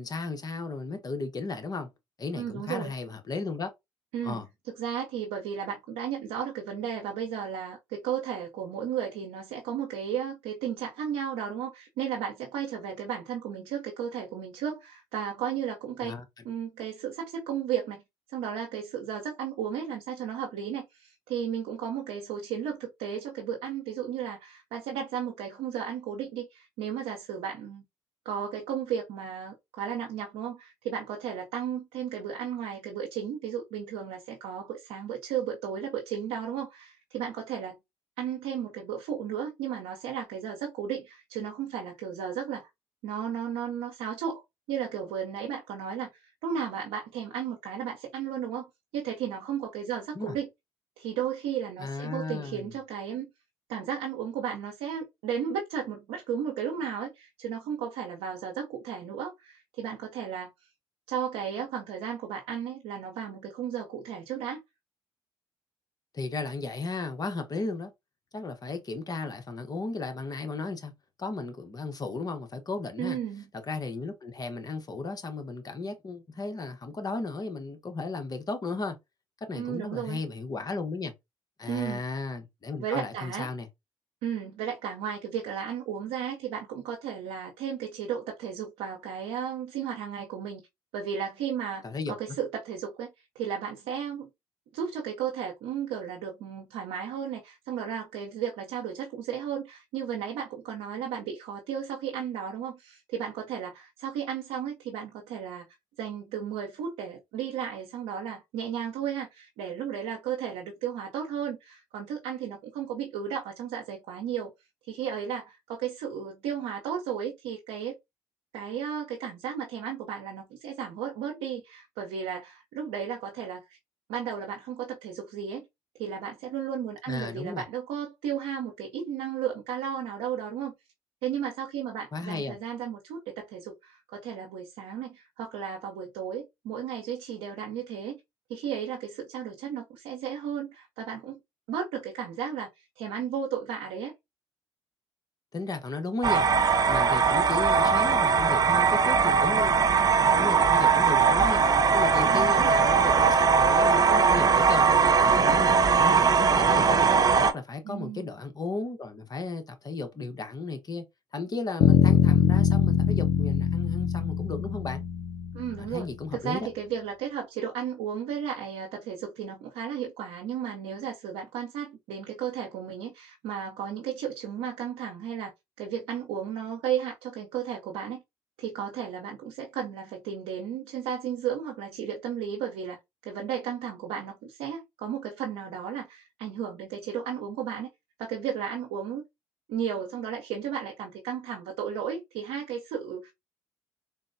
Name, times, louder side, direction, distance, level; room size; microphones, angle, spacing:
voice 1, 0.0-1.9 2.2-3.7 4.2-4.4 16.0-16.2 50.1-50.4 51.8-52.7 66.1-67.9 68.3-70.9 71.2-73.2 73.7-79.0 79.4-81.1 81.6-83.7 91.8-92.1 127.1-127.6 132.1-132.6 145.5-146.5 146.9-151.6 151.9-157.1 157.4-161.0 161.3-165.0 165.8-166.7, left 3 dB, 35° left, 0.9 m, -35 dB
voice 2, 2.3-2.9 4.1-4.4 4.8-16.2 16.4-18.0 18.3-27.8 28.2-37.8 38.2-42.7 43.0-44.4 44.7-48.7 48.9-50.5 51.0-53.3 53.7-60.5 61.1-64.6 73.0-73.5 79.5-80.2 81.7-82.0 82.8-83.5 84.2-90.6 90.9-94.3 94.7-105.6 106.0-114.5 114.9-118.0 118.5-123.8 124.1-125.7 126.0-130.7 131.2-138.2 138.5-141.4 141.7-144.1 152.2-152.9 157.8-158.3 165.5-166.1 166.3-175.5 175.8-178.2 178.6-183.0 183.2-187.9 188.2-189.2 189.7-193.3, right 8 dB, 80° right, 0.6 m, -34 dB
sound 1, 146.2-157.5, right 5 dB, 35° right, 0.5 m, -21 dB
sound 2, 161.8-165.8, left 9 dB, 85° left, 0.4 m, -23 dB
3.8 x 2.1 x 2.5 m
hypercardioid pair, 55°, 11 cm